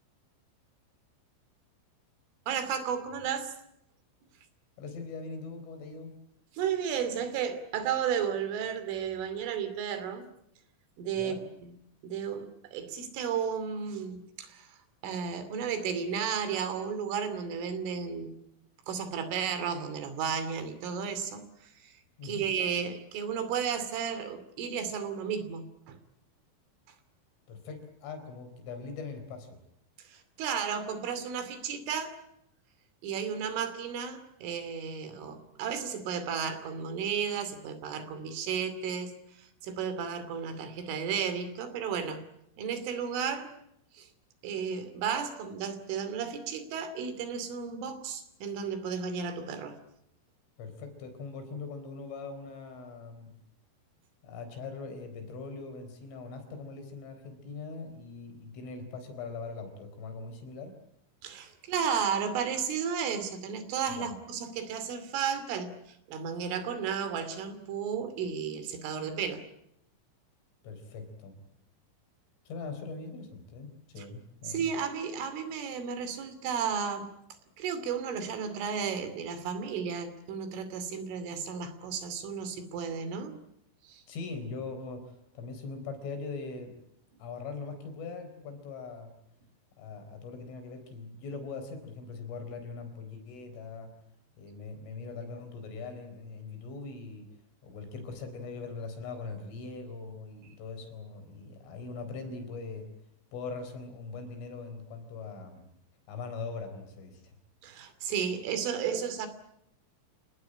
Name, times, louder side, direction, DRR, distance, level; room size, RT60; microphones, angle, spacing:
voice 1, 2.5-3.5 6.5-10.3 11.0-11.7 12.0-14.8 15.0-18.3 18.9-21.9 22.2-26.0 30.0-32.2 33.0-42.2 42.6-43.5 44.0-44.1 44.4-49.8 61.2-69.4 74.0-74.1 74.4-77.1 77.6-83.4 83.8-84.0 107.6-109.3, right 7 dB, 90° right, 11 dB, 5.2 m, -33 dB
voice 2, 4.8-6.2 11.1-11.5 22.2-22.5 27.5-29.6 50.6-53.4 54.2-60.8 63.9-64.1 70.6-71.4 72.5-74.6 84.1-86.7 87.2-89.1 89.8-93.9 94.4-97.3 97.6-102.9 103.3-105.7 106.1-107.4, left 4 dB, 90° left, 7 dB, 6.6 m, -41 dB
27.0 x 19.0 x 9.8 m, 0.78 s
omnidirectional pair, 5.5 m